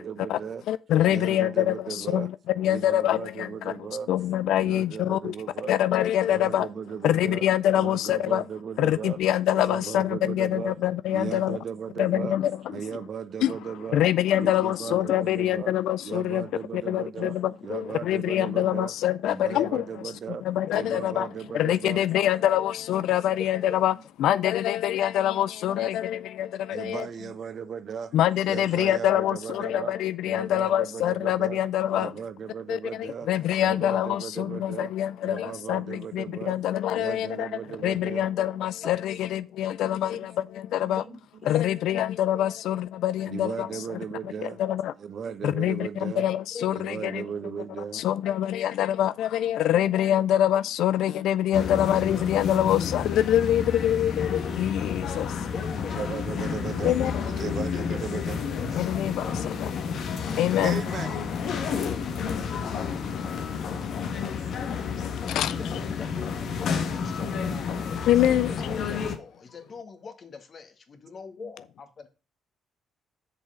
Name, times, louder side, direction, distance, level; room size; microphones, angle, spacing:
voice 1, 0.0-0.6 1.0-2.3 2.6-4.1 4.4-5.7 6.3-7.4 7.7-9.2 9.5-10.8 11.1-12.4 12.7-14.0 14.3-15.7 16.0-18.9 19.2-20.4 20.7-22.0 25.3-25.8 26.7-28.2 28.4-29.9 30.3-31.6 31.9-33.3 33.6-34.9 35.2-36.6 36.9-38.3 39.8-40.2 40.7-41.2 41.8-42.0 43.3-44.6 45.0-46.3 46.7-48.1 49.7-49.9 51.1-51.4 51.7-51.8 53.9-54.1 56.0-56.9 57.3-58.8 60.6-61.3 63.6-65.3 71.4-71.5, right 7 dB, 55° right, 0.8 m, -37 dB
voice 2, 0.7-3.8 4.1-5.3 5.7-6.7 7.0-8.4 8.8-11.6 12.0-12.6 13.4-13.5 13.9-16.5 16.7-19.9 20.4-21.3 21.5-23.9 24.2-27.1 28.1-32.1 32.7-37.5 37.8-41.0 41.5-43.8 44.4-44.9 45.4-47.2 47.9-55.4 56.8-57.1 58.8-59.7 60.4-60.8 65.3-65.6 68.1-68.5, left 12 dB, 85° left, 0.3 m, -25 dB
voice 3, 23.4-23.8 28.5-28.6 35.4-35.5 41.1-41.2 46.5-46.7 51.8-52.0 55.5-56.0 65.6-67.7 68.2-72.1, left 5 dB, 50° left, 1.8 m, -42 dB
sound 1, 51.5-69.2, left 6 dB, 70° left, 1.4 m, -30 dB
6.9 x 5.5 x 4.9 m
cardioid pair, 90°, 0 cm